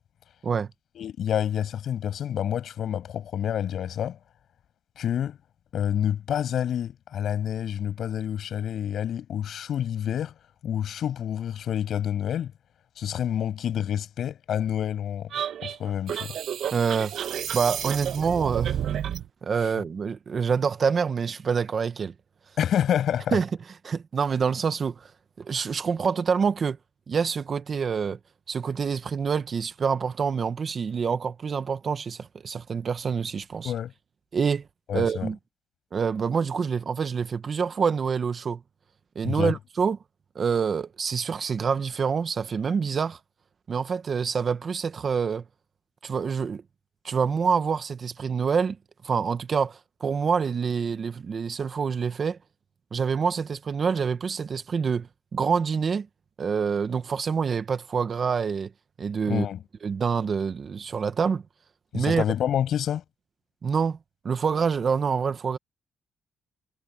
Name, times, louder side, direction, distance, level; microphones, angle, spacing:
voice 1, 1.0-4.2 5.0-5.4 5.7-10.3 10.6-12.5 13.0-15.3 15.6-16.4 22.6-23.4 33.6-33.9 34.9-35.3 39.2-39.6 59.3-59.6 61.9-63.0, left 9 dB, 65° left, 7.0 m, -28 dB
sound 1, 15.3-19.3, right 9 dB, 70° right, 1.7 m, -31 dB
voice 2, 16.7-18.8 19.4-22.1 23.3-23.5 23.8-25.1 25.4-26.8 27.1-28.2 28.5-33.7 34.3-34.7 34.9-35.4 35.9-38.6 39.1-40.0 40.3-43.2 43.7-45.4 46.0-46.6 47.0-48.8 49.0-52.4 52.9-56.1 56.4-58.7 59.0-59.4 59.8-61.4 61.9-62.2 63.6-64.0 64.2-65.6, right 6 dB, 45° right, 1.5 m, -26 dB
cardioid pair, 90°, 0 cm